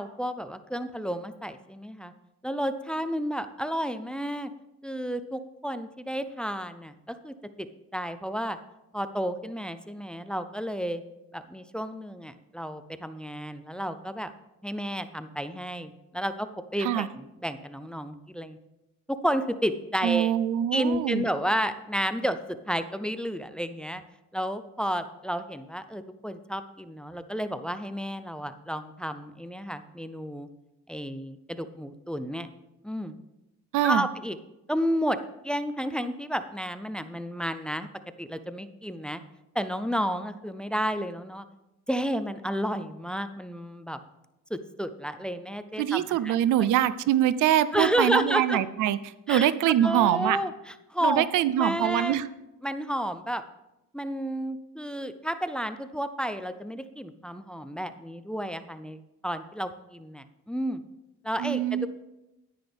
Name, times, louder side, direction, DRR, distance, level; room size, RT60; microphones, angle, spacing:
voice 1, 0.0-2.1 2.4-4.5 4.8-7.3 7.9-8.6 8.9-11.0 11.3-14.3 14.6-16.5 16.7-18.6 19.1-20.3 20.7-24.0 24.3-30.5 30.9-32.5 32.8-33.1 33.8-34.4 34.7-35.2 35.4-37.9 38.2-39.2 39.5-41.4 41.9-44.0 44.5-46.7 47.7-48.6 49.3-49.5 49.8-52.2 52.6-53.4 53.9-60.8 61.2-61.9, equal, 5° left, 11 dB, 0.5 m, -31 dB
voice 2, 20.0-21.2 33.7-34.1 45.8-49.0 49.3-50.4 51.0-52.3 61.4-61.9, right 12 dB, 85° right, 16 dB, 0.5 m, -24 dB
10.0 x 9.7 x 3.5 m, 0.94 s
cardioid pair, 90°, 30 cm